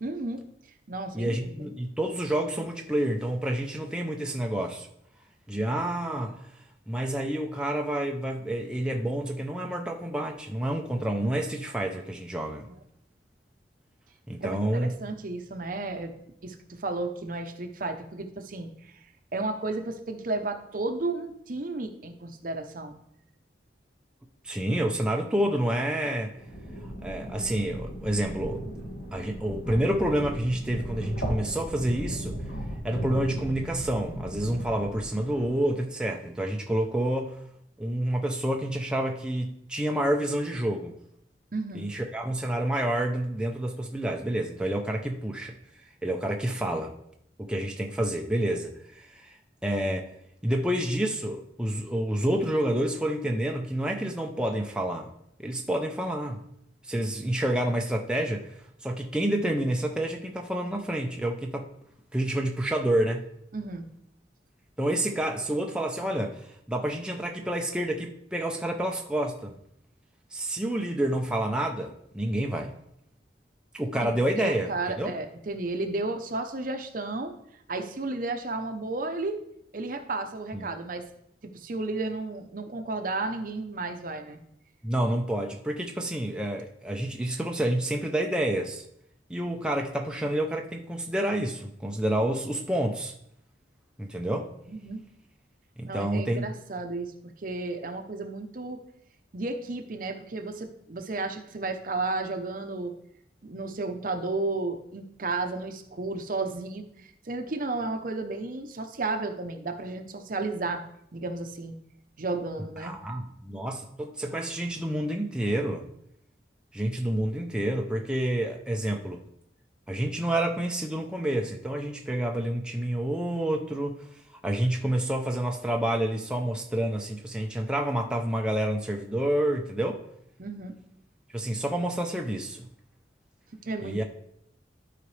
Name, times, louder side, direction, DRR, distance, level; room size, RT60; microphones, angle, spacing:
voice 1, 0.0-0.4 0.9-1.7 14.4-16.1 16.4-19.0 19.3-23.0 41.5-41.9 63.5-63.9 74.0-77.3 77.7-79.4 79.7-81.1 81.4-84.4 94.7-95.0 95.8-98.8 99.3-102.9 103.4-110.8 111.1-111.7 112.2-113.0 130.4-130.8 133.6-134.0, right 3 dB, 50° right, 6 dB, 0.7 m, -33 dB
voice 2, 1.1-4.9 5.5-6.4 6.9-12.7 14.3-14.9 24.4-26.4 27.0-28.6 29.1-32.4 32.8-37.4 37.8-41.0 41.7-45.6 46.0-46.9 47.4-49.4 49.6-50.1 50.4-55.1 55.4-56.4 56.8-61.7 62.1-63.3 64.8-69.6 70.3-72.7 73.7-74.7 75.0-75.1 80.5-80.7 84.8-88.8 89.3-93.1 94.0-94.5 95.8-96.5 112.8-115.9 116.7-119.2 119.9-124.1 124.4-130.0 131.3-132.7 133.8-134.0, right 1 dB, 5° right, 1 dB, 0.6 m, -28 dB
sound 1, 26.3-35.5, equal, 65° left, 2.4 m, -36 dB
12.5 x 5.0 x 3.2 m, 0.75 s
head